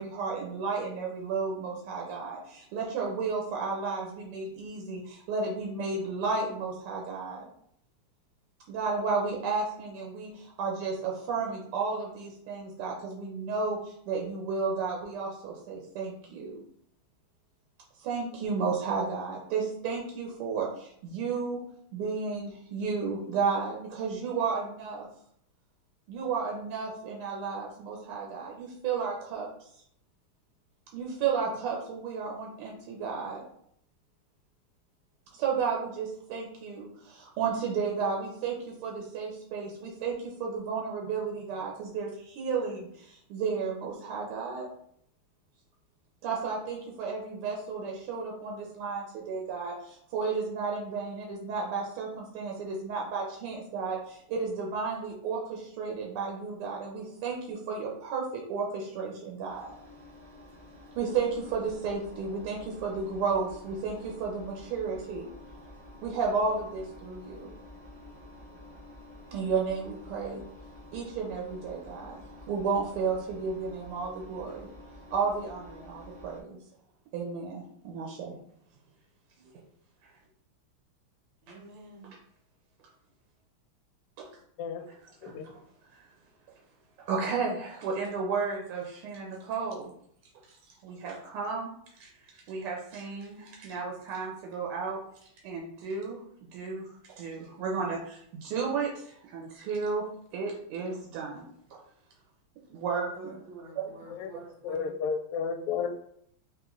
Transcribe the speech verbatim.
every heart and lighten every load, Most High God. Let your will for our lives be made easy. Let it be made light, Most High God. God, while we're asking and we are just affirming all of these things, God, because we know that you will, God, we also say thank you. Thank you, Most High God. This thank you for you being you, God, because you are enough. You are enough in our lives, Most High God. You fill our cups. You fill our cups when we are on empty, God. So, God, we just thank you on today, God. We thank you for the safe space. We thank you for the vulnerability, God, because there's healing there, Most High God. God, so I thank you for every vessel that showed up on this line today, God, for it is not in vain. It is not by circumstance. It is not by chance, God. It is divinely orchestrated by you, God, and we thank you for your perfect orchestration, God. We thank you for the safety. We thank you for the growth. We thank you for the maturity. We have all of this through you. In your name we pray each and every day, God. We won't fail to give your name all the glory, all the honor, and all the praise. Amen. And Ashe. Amen. Okay. Well, in the words of Shannon Nicole, we have come, we have seen, now it's time to go out and do, do, do. We're going to do it until it is done. Work, work, work, work, work, work, work.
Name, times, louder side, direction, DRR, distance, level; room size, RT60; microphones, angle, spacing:
voice 1, 0.0-7.4 8.7-16.6 18.0-21.6 21.9-25.1 26.1-29.7 30.9-33.4 35.3-44.7 46.2-59.7 60.9-65.3 66.0-67.5 69.3-70.4 70.9-74.7 75.1-76.6 77.1-78.4 80.0-80.1 81.5-81.6 84.2-84.3 84.9-85.0 85.2-85.6 85.9-86.1 87.1-89.9 90.8-91.7 92.0-95.0 95.4-100.1 100.3-101.8 102.7-103.1, right 5 dB, 90° right, 0 dB, 1.6 m, -33 dB
Engine, 59.5-76.4, left 1 dB, 40° right, 0.4 m, -49 dB
voice 2, 81.5-82.1 103.1-104.9, right 2 dB, 65° right, 1 dB, 1.3 m, -47 dB
voice 3, 104.6-105.9, left 6 dB, 85° left, 7 dB, 1.4 m, -32 dB
3.6 x 3.0 x 3.6 m, 0.68 s
omnidirectional pair, 2.4 m